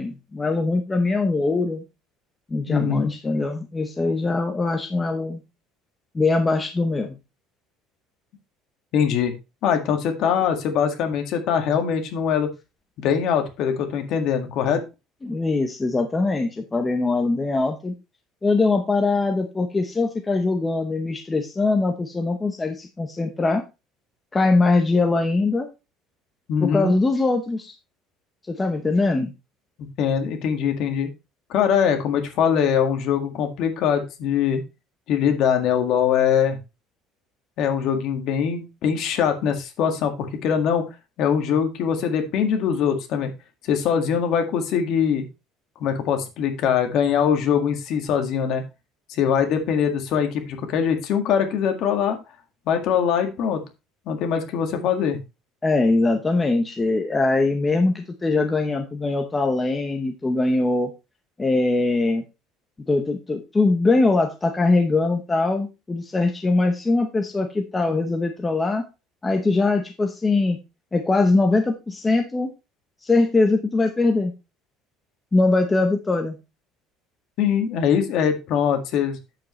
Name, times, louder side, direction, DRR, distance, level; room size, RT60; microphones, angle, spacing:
voice 1, 0.0-1.8 2.5-5.4 6.1-7.1 15.2-17.9 18.4-23.6 24.3-25.7 26.6-27.7 28.5-29.3 55.6-60.9 61.4-62.2 62.9-68.8 69.2-70.6 70.9-72.5 73.0-74.3 75.3-76.4, left 3 dB, 10° left, 4 dB, 0.8 m, -22 dB
voice 2, 2.7-3.1 8.9-9.3 9.6-12.5 13.0-14.8 26.5-26.9 30.0-31.1 31.5-34.6 35.1-36.6 37.6-40.1 40.4-40.9 41.2-43.3 43.7-45.2 45.8-48.6 49.1-52.2 52.7-53.6 54.1-55.2 77.4-79.2, left 8 dB, 50° left, 5 dB, 1.8 m, -22 dB
8.7 x 7.6 x 3.1 m, 0.26 s
cardioid pair, 175°, 0 cm